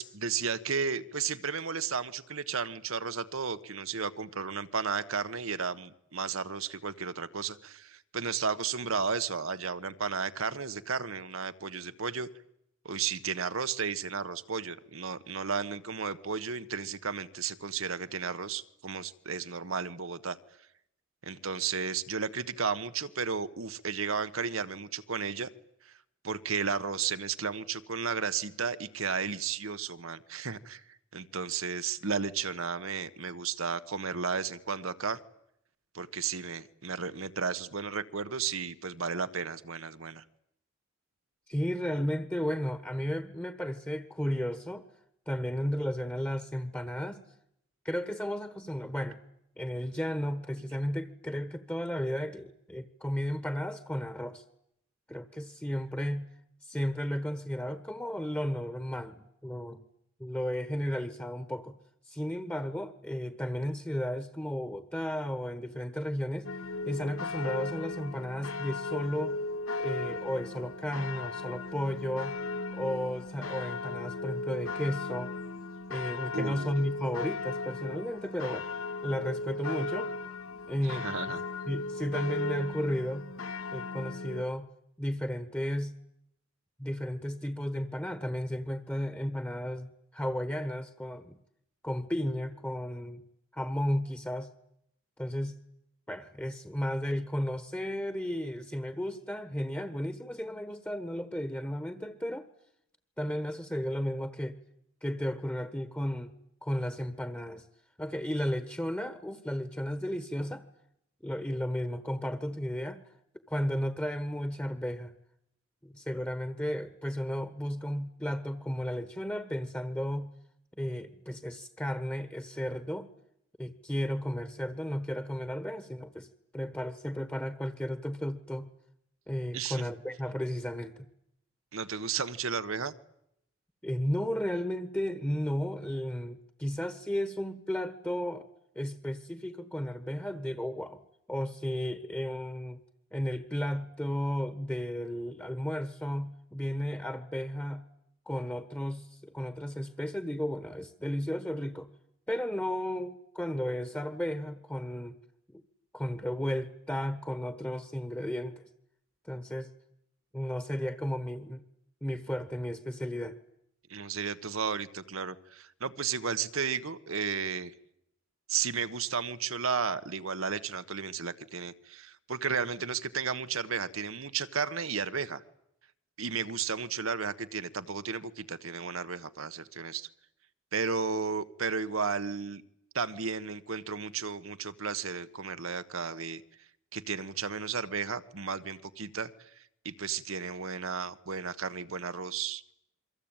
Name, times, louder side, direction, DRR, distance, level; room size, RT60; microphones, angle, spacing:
voice 1, 0.0-12.3 12.8-20.4 21.2-25.5 25.8-25.9 26.2-30.8 31.1-35.2 35.9-40.2 76.3-76.7 80.8-81.4 129.5-129.8 131.7-132.9 163.9-167.7 168.5-175.4 176.2-180.1 180.7-182.6 182.9-186.4 186.9-192.6, right 5 dB, 85° right, 12 dB, 1.3 m, -33 dB
voice 2, 41.5-44.8 45.3-47.2 47.8-49.2 49.6-54.4 55.1-56.3 56.6-59.2 59.4-59.8 60.2-61.7 62.1-66.5 66.9-69.3 69.8-72.4 72.7-75.3 75.9-78.7 79.0-80.1 80.7-81.3 81.7-83.3 83.7-84.7 85.0-85.9 86.8-91.4 91.8-93.2 93.5-94.5 95.2-95.6 96.1-102.5 103.2-104.6 105.0-106.3 106.6-107.7 108.0-110.6 111.2-113.1 113.5-115.1 115.8-120.3 120.8-123.1 123.6-126.3 126.5-128.7 129.3-131.0 133.8-138.5 138.7-141.0 141.3-142.8 143.1-147.8 148.3-151.9 152.3-155.2 155.5-155.6 155.9-158.6 159.3-159.7 160.3-161.6 162.0-163.4, equal, 10° left, 11 dB, 1.2 m, -34 dB
sound 1, 66.5-84.4, left 3 dB, 85° left, 1.8 m, -36 dB
28.0 x 23.5 x 9.0 m, 0.76 s
head